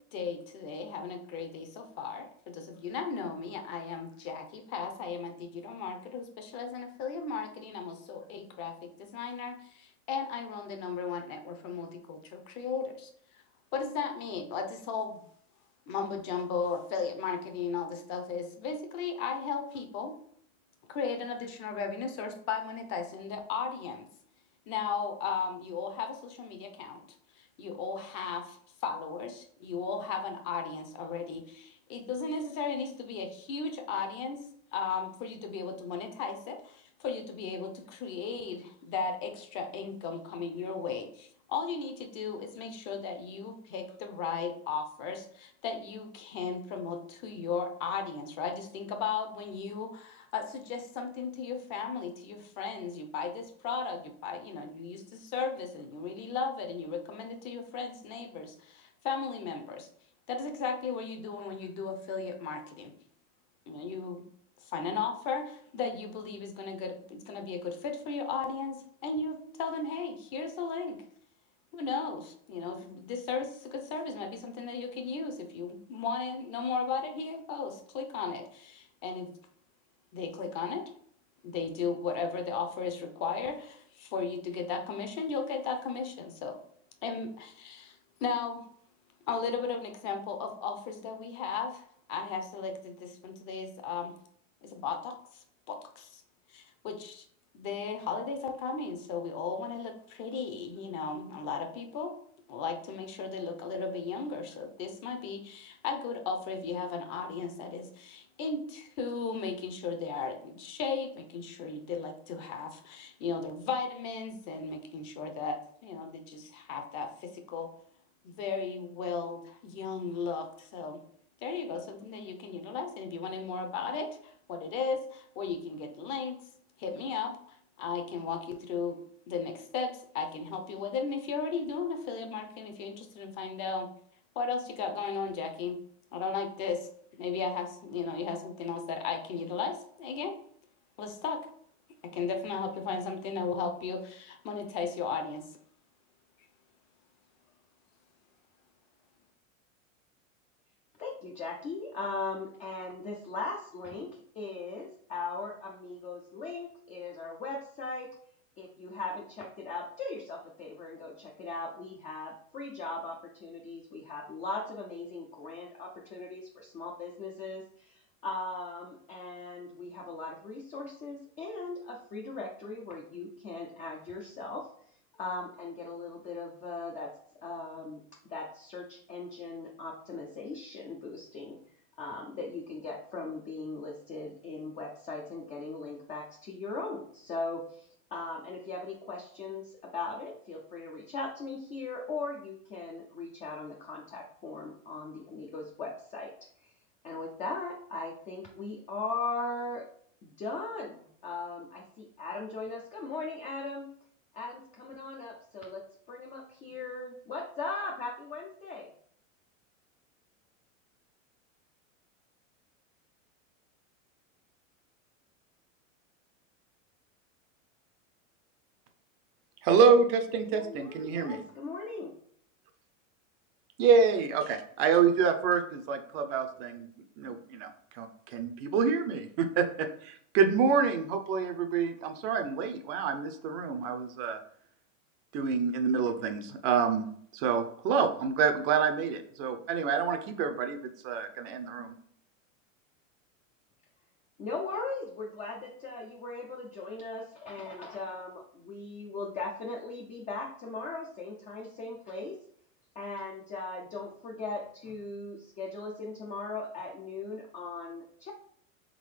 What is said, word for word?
day today, having a great day so far. For those of you not know me, I am Jackie Pass. I am a digital marketer who specializes in affiliate marketing. I'm also a graphic designer, and I run the number one network for multicultural creators. What does that mean? What this whole mumbo jumbo affiliate marketing, all this stuff is? Basically, I help people create an additional revenue source by monetizing their audience. Now, um, you all have a social media account. You all have followers. You all have an audience already. It doesn't necessarily need to be a huge audience um, for you to be able to monetize it, for you to be able to create that extra income coming your way. All you need to do is make sure that you pick the right offers that you can promote to your audience, right? Just think about when you uh, suggest something to your family, to your friends. You buy this product, you buy, you know, you use the service and you really love it and you recommend it to your friends, neighbors, family members. That is exactly what you're doing when you do affiliate marketing. You know, you find an offer that you believe is gonna good, it's gonna be a good fit for your audience, and you tell them, hey, here's the link. Who knows? You know, this service is a good service. It might be something that you can use. If you want to know more about it, here it goes. Click on it. And if they click on it, they do whatever the offer is required for you to get that commission, you'll get that commission. So, and now a little bit of an example of offers that we have. I have selected this one today is, um, is a Botox, Botox, which the holidays are coming, so we all want to look pretty. You know, a lot of people like to make sure they look a little bit younger. So this might be a good offer if you have an audience that is into making sure they are in shape, making sure they like to have, you know, their vitamins, and making sure that, you know, they just have that physical, very well young look. So there you go, something that you can utilize. And if you want to know more about it, what it is, where you can get links, hit me up. I can walk you through the next steps. I can help you with it. And if you're already doing affiliate marketing, if you're interested in finding out what else you got going on, Jackie, I don't like this. Maybe I have, you know, you have something else that I can utilize. Again, let's talk. I can definitely help you find something that will help you monetize your audience. Thank you, Jackie. Um, and this last link is our Amigos link. It is our website. If you haven't checked it out, do yourself a favor and go check it out. We have free job opportunities. We have lots of amazing grant opportunities for small businesses. Um, and we have a lot of resources and a free directory where you can add yourself um, and get a little bit of uh, that, um, that search engine optimization boosting Um, that you can get from being listed in websites and getting link backs to your own. So, um, and if you have any questions about it, feel free to reach out to me here, or you can reach out on the contact form on the Amigos website. And with that, I think we are done. Um, I see Adam join us. Good morning, Adam. Adam's coming on up, so let's bring him up here. What's up? Happy Wednesday. Hello, testing, testing. Can you hear me? Good morning. Yay. Okay. I always do that first. It's like Clubhouse thing. No, you know, can, can people hear me? Good morning. Hopefully everybody, I'm sorry I'm late. Wow, I missed the room. I was uh, doing in the middle of things. Um, so, hello. I'm glad, glad I made it. So, anyway, I don't want to keep everybody if it's uh, going to end the room. No worries. We're glad that uh, you were able to join us, and um, we will definitely be back tomorrow, same time, same place. And uh, don't forget to schedule us in tomorrow at noon on check.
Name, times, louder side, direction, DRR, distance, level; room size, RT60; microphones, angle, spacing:
voice 1, 0.1-13.1 13.7-15.2 15.9-20.1 20.9-24.1 24.7-27.0 27.4-34.4 34.7-59.9 60.3-62.9 63.7-64.2 64.7-71.0 71.7-79.3 80.1-80.9 81.4-86.6 87.0-88.7 89.3-94.1 94.6-95.1 95.7-96.2 96.5-97.2 97.5-102.1 102.5-117.7 118.2-121.0 121.4-126.4 126.8-127.4 127.8-129.0 129.3-133.9 134.4-135.8 136.1-136.9 137.2-140.4 141.0-141.4 142.1-145.4, left 5 dB, 40° left, 6 dB, 0.7 m, -36 dB
voice 2, 151.0-158.1 158.6-174.7 175.2-177.1 177.4-181.6 182.0-196.7 197.0-199.8 200.2-203.9 204.3-208.9 220.5-222.1 244.4-252.4 253.0-258.3, left 3 dB, 20° left, 0 dB, 0.4 m, -39 dB
voice 3, 219.6-221.4 223.8-226.9 227.2-227.7 227.9-234.4 235.3-237.0 237.3-241.9, right 6 dB, 50° right, 8 dB, 0.6 m, -27 dB
3.7 x 3.6 x 3.2 m, 0.62 s
hypercardioid pair, 120°, 40 cm